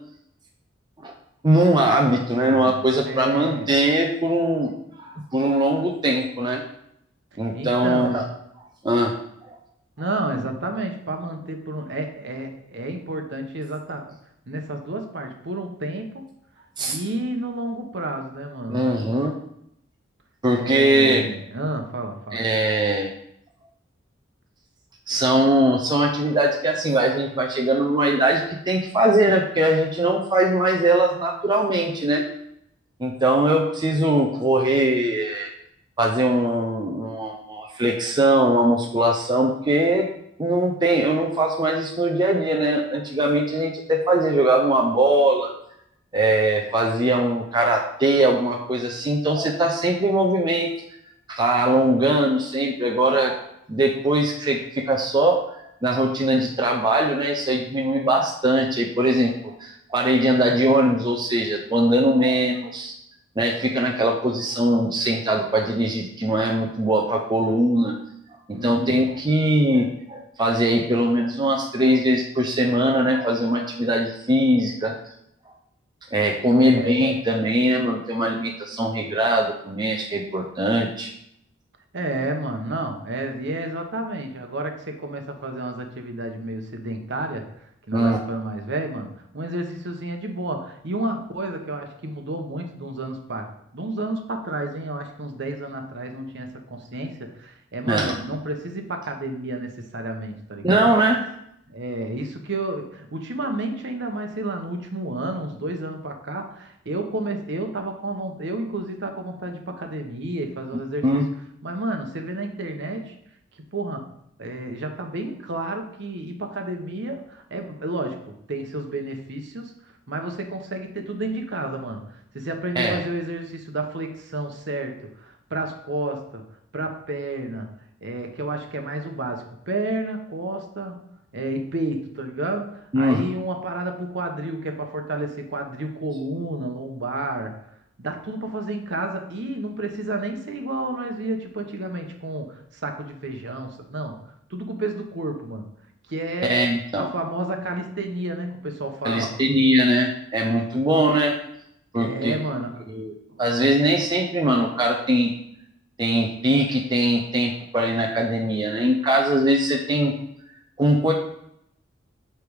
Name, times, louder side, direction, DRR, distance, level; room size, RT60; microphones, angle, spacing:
voice 1, 1.4-4.7 5.0-6.6 7.4-8.2 8.8-9.1 9.5-9.6 16.8-17.0 18.7-19.3 20.4-21.3 22.3-23.1 25.1-32.2 33.0-35.5 36.0-40.1 40.4-45.5 46.1-50.7 51.3-53.4 53.7-55.4 55.8-62.9 63.4-68.0 68.5-74.9 76.1-81.1 87.9-88.2 97.9-98.1 100.6-101.2 111.0-111.2 122.8-123.0 132.9-133.2 146.4-147.1 149.0-151.4 151.9-152.4 152.9-153.1 153.4-155.3 156.0-160.1 160.8-161.1, right 1 dB, 25° right, 1 dB, 0.6 m, -21 dB
voice 2, 3.1-3.7 7.5-8.3 10.0-14.2 14.5-16.2 16.9-18.8 20.6-22.4 68.5-68.9 76.6-76.9 81.9-100.9 101.7-111.3 111.6-113.1 113.7-114.1 114.4-118.2 118.5-119.7 120.1-122.0 122.3-126.4 126.7-127.7 128.0-131.0 131.3-137.5 138.0-144.2 144.5-145.7 146.1-146.6 147.0-149.3 150.8-151.0 151.9-152.8 153.4-153.5, right 2 dB, 65° right, 5 dB, 1.0 m, -30 dB
8.1 x 3.4 x 4.8 m, 0.73 s
head